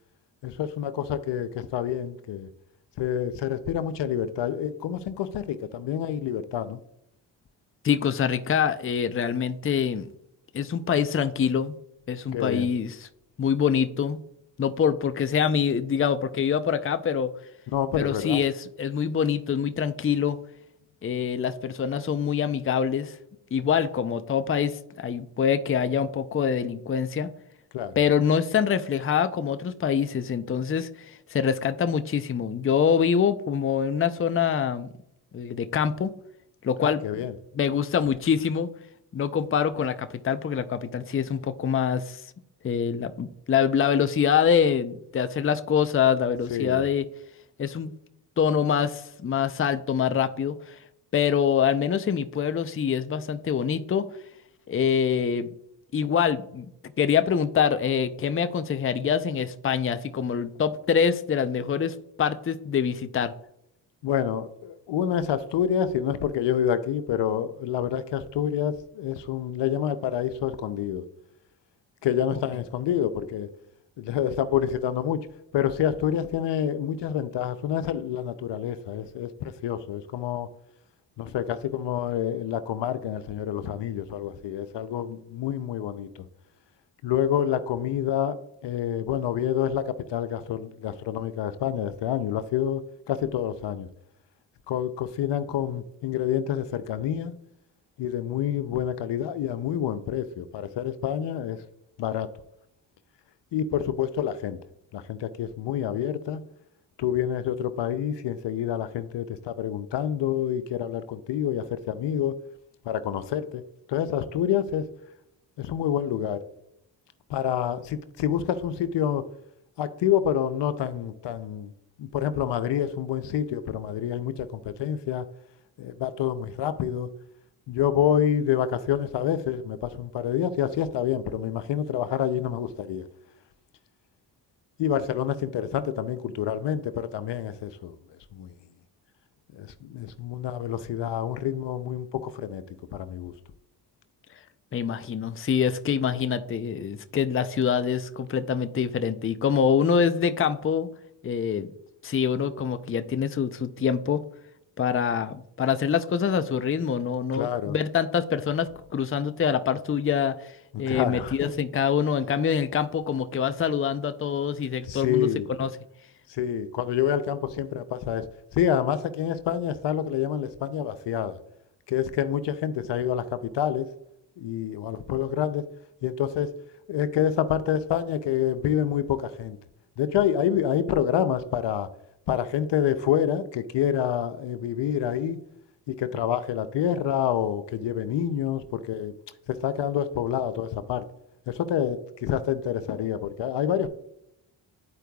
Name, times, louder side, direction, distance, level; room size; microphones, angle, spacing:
voice 1, 0.4-2.5 3.0-6.8 12.3-12.7 17.7-18.4 27.7-27.9 36.8-37.3 46.5-46.8 64.0-71.0 72.0-73.5 74.0-75.3 75.5-80.5 81.2-86.2 87.0-92.8 93.1-93.9 94.7-97.3 98.0-101.6 102.0-102.3 103.5-104.6 104.9-106.4 107.0-112.4 112.9-113.6 113.9-114.9 115.6-116.4 117.3-119.3 119.8-121.7 122.0-125.2 125.8-127.1 127.7-133.0 134.8-138.0 138.3-138.5 139.5-142.6 142.9-143.3 157.3-157.8 160.9-161.5 164.9-165.5 166.3-168.3 168.5-171.4 171.9-173.9 174.4-175.6 176.0-176.5 176.9-179.6 180.0-181.9 182.3-185.4 185.9-189.1 189.5-191.0 191.5-193.9, left 10 dB, 70° left, 0.6 m, -27 dB
voice 2, 7.8-10.1 10.5-11.7 12.1-13.1 13.4-14.2 14.6-17.3 18.0-20.4 21.0-23.2 23.5-27.3 28.0-34.9 35.3-36.1 36.6-37.0 37.6-38.7 39.1-42.2 42.6-47.0 47.6-47.9 48.4-50.8 51.1-54.1 54.7-55.5 55.9-56.7 57.0-63.3 144.7-150.9 151.2-151.7 152.0-154.2 154.8-165.3 165.6-165.7, left 7 dB, 30° left, 0.5 m, -25 dB
11.0 x 4.6 x 2.3 m
supercardioid pair, 50°, 44 cm